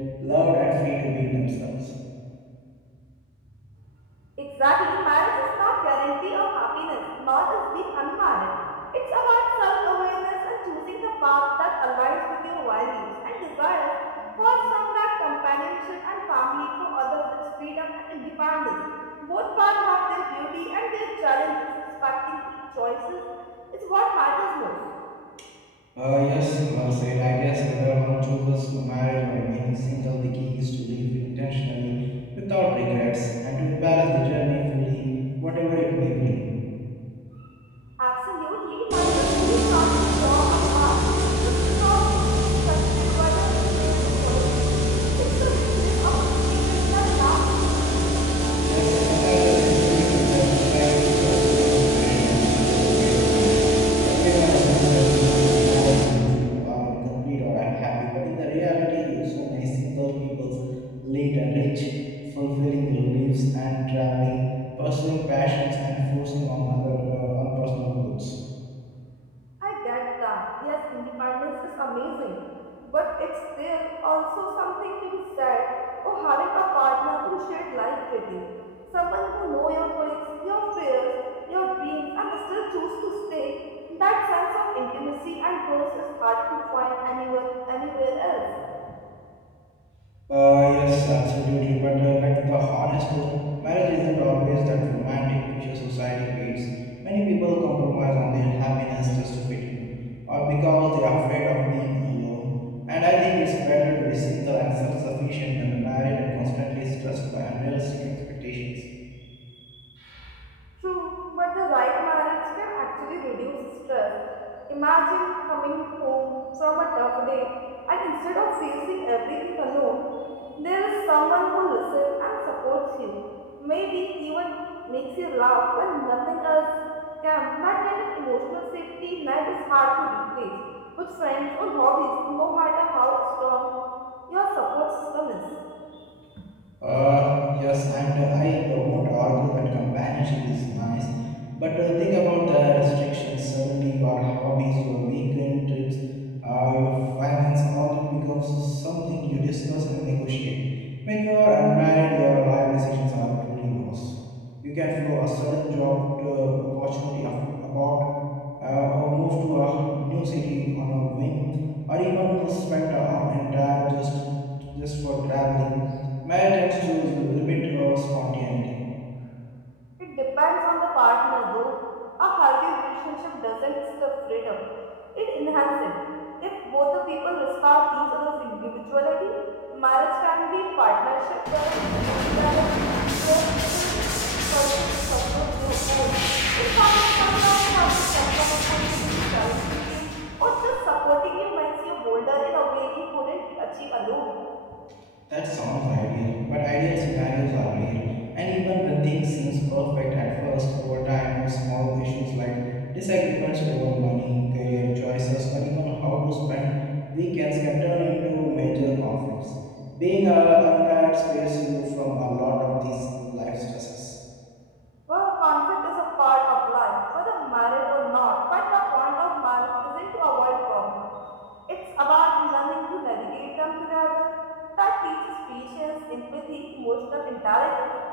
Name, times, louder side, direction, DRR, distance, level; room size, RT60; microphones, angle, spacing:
voice 1, 0.2-1.7 14.3-14.4 26.0-31.9 32.4-35.0 35.4-36.4 48.7-60.6 61.0-61.9 62.4-64.5 64.8-68.3 90.3-93.3 93.6-96.7 97.0-99.9 100.3-102.5 102.9-108.1 108.4-108.6 109.7-110.4 136.8-141.1 141.6-145.9 146.4-150.6 151.1-154.1 154.6-157.3 157.6-158.0 158.6-161.5 161.9-164.3 164.7-165.8 166.2-168.8 195.3-198.0 198.3-202.6 202.9-206.7 207.1-209.2 209.4-209.5 209.9-214.2, equal, 80° right, -5 dB, 1.9 m, -23 dB
voice 2, 4.4-8.5 8.9-14.0 14.4-18.8 19.2-21.7 22.0-22.4 22.8-23.2 23.7-24.8 38.0-41.1 41.4-42.3 42.7-44.7 45.2-47.5 69.6-72.4 72.9-75.7 76.0-78.4 78.9-81.2 81.5-83.5 83.9-88.5 110.8-113.6 113.9-114.2 114.7-117.5 117.9-120.1 120.6-123.2 123.6-124.6 124.9-126.7 127.2-130.5 131.0-133.7 134.3-135.4 170.0-171.8 172.2-174.6 175.2-176.0 176.4-179.4 179.7-182.7 183.2-184.1 184.5-186.2 186.6-190.1 190.4-194.3 215.1-221.1 221.7-224.4 224.8-227.9, right 3 dB, 55° right, 0 dB, 0.4 m, -24 dB
sound 1, 38.9-56.0, equal, 40° right, 1.0 m, -21 dB
sound 2, 181.5-190.7, left 1 dB, 45° left, 1.6 m, -26 dB
7.1 x 6.5 x 4.4 m, 2.3 s
head